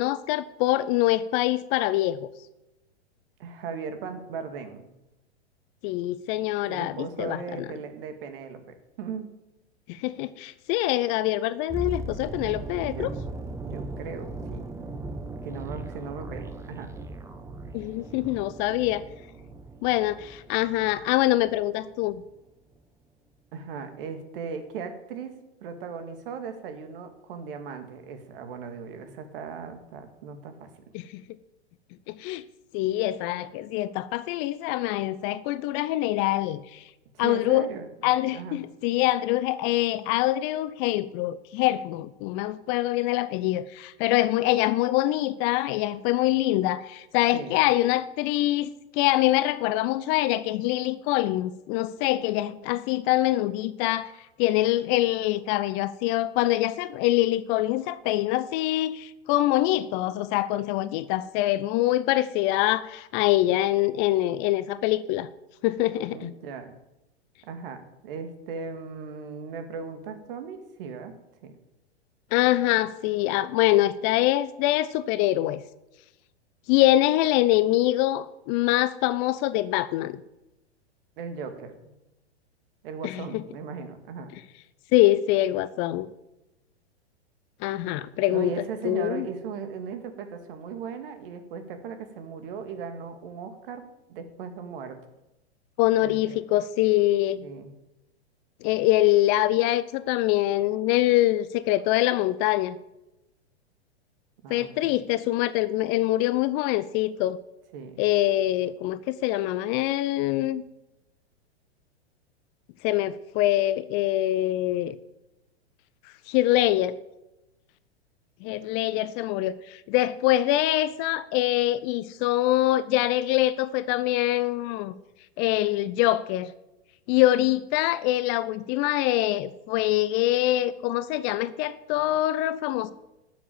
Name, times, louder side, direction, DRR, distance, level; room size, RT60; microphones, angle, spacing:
voice 1, 0.0-2.3 5.8-7.7 9.9-13.1 17.7-19.0 19.8-22.2 30.9-31.2 32.1-32.4 32.7-36.8 37.2-37.7 38.0-54.1 54.4-65.3 65.6-66.3 72.3-75.6 76.7-80.2 83.0-83.4 84.9-86.1 87.6-88.5 88.8-89.3 95.8-97.4 98.6-102.8 104.5-107.4 108.0-110.6 112.8-115.0 116.3-116.9 118.4-124.9 125.4-126.5 127.1-132.9, left 15 dB, 35° left, 16 dB, 0.6 m, -24 dB
voice 2, 3.4-4.9 6.7-9.3 12.9-13.1 13.6-14.6 15.4-16.9 23.5-30.7 37.2-38.6 47.3-47.6 66.1-66.7 67.4-71.1 71.4-71.5 81.2-82.0 82.8-84.3 88.3-93.8 94.1-95.0 96.0-96.4 97.4-97.7 104.4-104.7 107.7-108.0, right 5 dB, 55° right, 8 dB, 2.4 m, -37 dB
sound 1, 11.7-21.7 22.0-22.2, right 2 dB, 10° right, 1.0 m, -38 dB
12.0 x 7.4 x 8.8 m, 0.95 s
hypercardioid pair, 105°, 33 cm